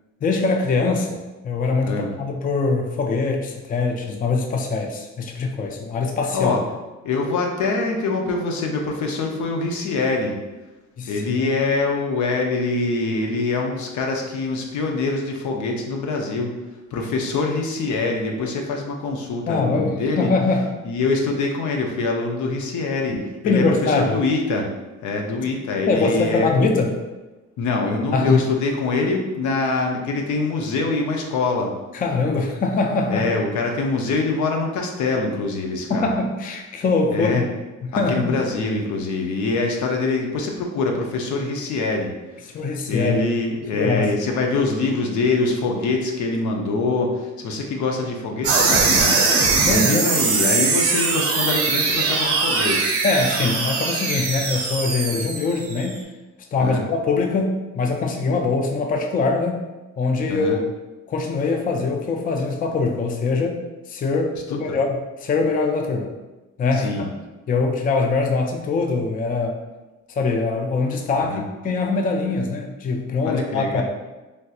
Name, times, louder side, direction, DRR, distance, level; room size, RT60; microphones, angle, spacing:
voice 1, 0.2-6.5 11.0-11.5 19.5-20.7 23.4-24.2 25.9-27.0 28.1-28.4 31.9-33.3 35.9-37.4 37.9-38.4 42.5-43.2 43.7-44.1 49.7-50.1 53.0-56.0 56.5-59.6 60.0-60.7 61.1-63.6 63.9-66.1 66.6-67.1 67.5-69.6 70.1-73.8, left 3 dB, 30° left, 2 dB, 0.4 m, -22 dB
voice 2, 1.8-2.1 6.3-6.6 7.0-10.3 11.1-16.5 16.9-20.3 20.8-24.7 25.0-26.6 27.6-31.7 33.1-36.1 37.1-37.4 37.9-42.1 42.9-49.2 49.7-52.9 56.6-56.9 60.3-60.6 64.5-64.8 66.7-67.1 71.3-71.4 73.2-73.8, left 3 dB, 75° left, 2 dB, 0.6 m, -24 dB
sound 1, 48.4-55.9, right 4 dB, 50° right, 0.6 m, -21 dB
3.3 x 2.6 x 2.4 m, 1.1 s
cardioid pair, 90°, 30 cm